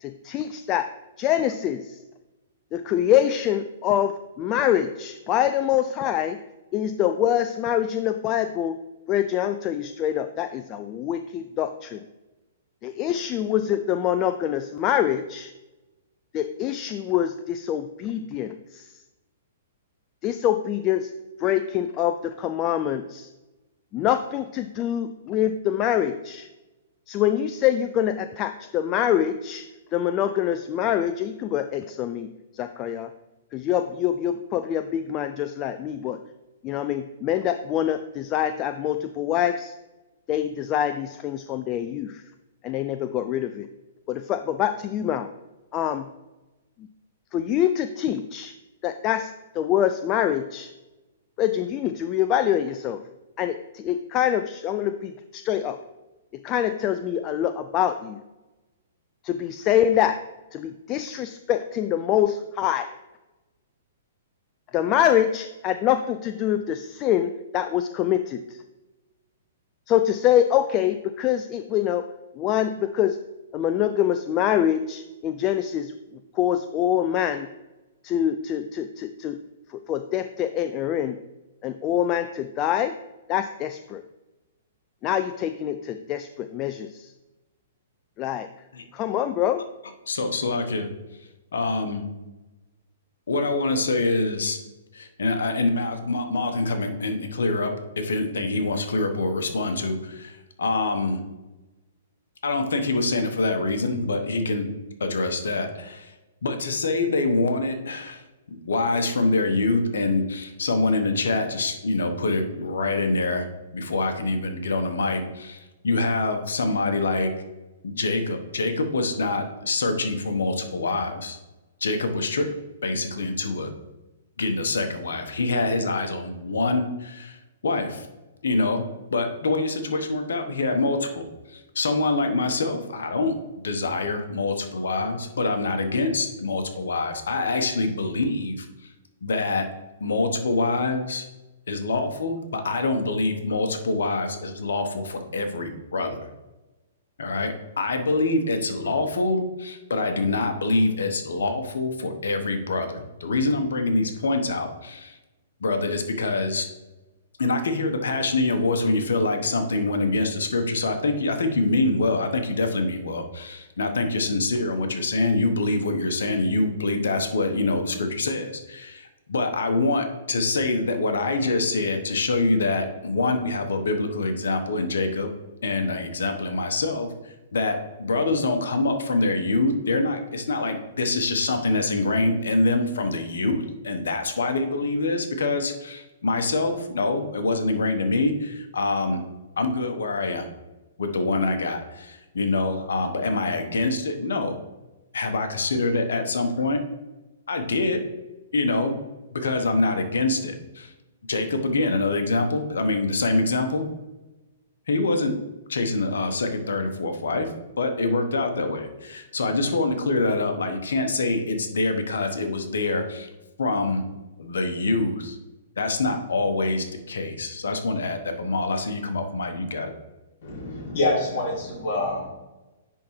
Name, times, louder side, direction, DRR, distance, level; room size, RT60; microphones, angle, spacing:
voice 1, 0.0-0.9 1.2-2.0 2.7-6.4 6.7-8.8 9.1-12.0 12.8-15.5 16.3-19.0 20.2-21.1 21.4-23.3 23.9-26.5 27.1-29.7 29.9-33.1 33.5-36.2 36.6-39.8 40.3-42.2 42.6-43.7 44.1-45.3 45.7-46.1 46.8-46.9 47.3-48.5 48.8-50.7 51.4-53.0 53.4-55.8 56.4-58.2 59.2-60.2 60.5-62.9 64.7-68.6 69.9-72.1 72.3-73.2 73.5-77.5 78.0-79.4 79.7-81.2 81.6-83.0 83.3-84.0 85.0-87.1 88.2-88.5 88.9-89.6, left 11 dB, 30° left, 9 dB, 0.3 m, -25 dB
voice 2, 90.1-90.9 91.5-92.1 93.3-94.6 94.9-101.2 102.4-104.7 105.0-106.1 106.4-108.2 108.5-113.4 113.7-117.3 117.8-121.4 121.8-122.5 122.8-123.7 124.4-127.4 127.6-128.1 128.4-128.8 129.1-131.2 131.5-133.4 133.6-138.7 139.2-139.7 140.0-141.2 141.7-146.2 147.2-155.2 155.6-156.7 157.4-175.3 175.6-189.2 189.6-190.5 191.0-194.6 195.1-196.8 197.5-198.0 198.5-199.0 199.3-200.9 201.3-203.9 204.9-205.3 205.7-207.5 207.8-213.3 213.6-214.1 214.4-215.4 215.8-219.9, left 3 dB, 75° left, 6 dB, 1.0 m, -25 dB
voice 3, 220.4-222.3, left 2 dB, 60° left, -3 dB, 1.9 m, -26 dB
10.0 x 3.7 x 3.2 m, 1.1 s
hypercardioid pair, 125°, 0 cm